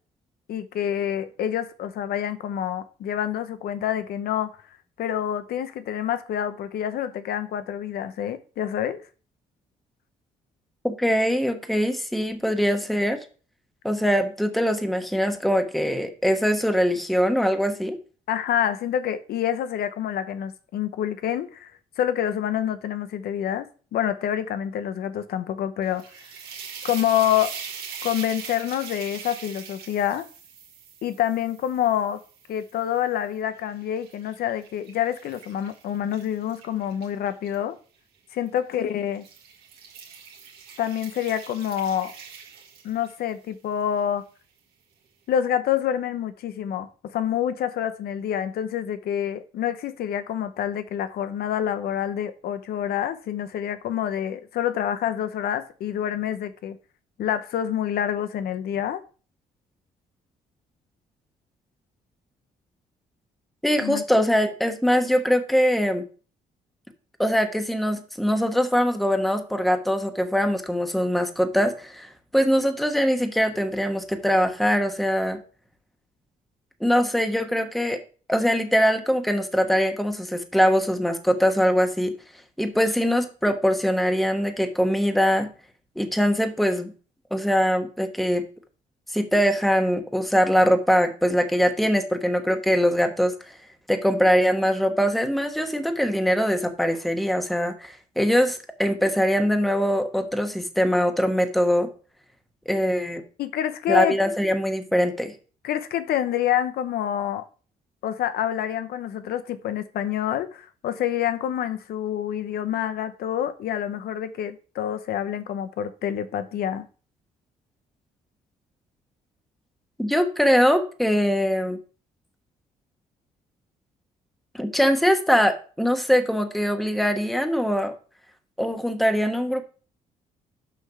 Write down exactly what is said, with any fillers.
y que ellos, o sea, vayan como llevando a su cuenta de que no, pero tienes que tener más cuidado porque ya solo te quedan cuatro vidas, ¿eh? ¿Ya sabes? Ok, ok, sí, podría ser. O sea, ¿tú te los imaginas como que esa es su religión o algo así? Ajá, siento que, y esa sería como la que nos inculquen, solo que los humanos no tenemos siete vidas. Bueno, teóricamente los gatos tampoco, pero como convencernos de esa filosofía y también como que toda la vida cambie y que no sea de que, ya ves que los humano- humanos vivimos como muy rápido, siento que también sería como, no sé, tipo, los gatos duermen muchísimo, o sea, muchas horas en el día, entonces de que no existiría como tal de que la jornada laboral de ocho horas, sino sería como de solo trabajas dos horas y duermes de que lapsos muy largos en el día. Sí, No. justo, o sea, es más, yo creo que, o sea, que si nos, nosotros fuéramos gobernados por gatos o que fuéramos como sus mascotas, pues nosotros ya ni siquiera tendríamos que trabajar, o sea, no sé, yo creo que, o sea, literal como que nos tratarían como sus esclavos, sus mascotas o algo así, y pues sí nos proporcionarían de que comida y chance, pues, o sea, de que sí te dejan usar la ropa, pues la que ya tienes, porque no creo que los gatos te comprarían más ropa, o sea, es más, yo siento que el dinero desaparecería, o sea, ellos empezarían de nuevo otro sistema, otro método, eh, ¿Y crees la que, vida sería muy diferente. crees que tendrían como, o sea, hablarían con nosotros tipo en español o seguirían como en su idioma gato y a lo mejor de que todos se hablen como por telepatía? Yo creo que chance hasta, no sé, como que obligarían o, o juntarían a un grupo,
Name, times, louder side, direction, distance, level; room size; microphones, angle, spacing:
voice 1, 0.5-4.5 5.0-9.0 18.3-21.7 22.0-26.0 26.8-27.5 28.0-30.3 31.0-32.2 32.5-37.8 38.3-39.3 40.8-42.1 42.8-44.2 45.3-56.8 57.2-59.0 63.8-64.3 103.4-104.2 105.6-107.4 108.0-116.9, left 10 dB, 80° left, 0.9 m, -27 dB
voice 2, 10.8-13.2 13.8-18.0 63.6-66.0 67.2-75.4 76.8-78.0 78.3-82.1 82.6-85.5 86.0-86.9 87.3-88.5 89.1-93.6 93.9-101.9 102.7-103.2 103.9-105.3 120.0-121.8 124.5-127.9 128.6-129.6, equal, ahead, 1.2 m, -22 dB
sound 1, 25.8-33.0 33.6-37.6 38.5-38.7 39.1-43.3, right 6 dB, 90° right, 2.0 m, -42 dB
6.8 x 5.7 x 4.8 m
cardioid pair, 85°, 16 cm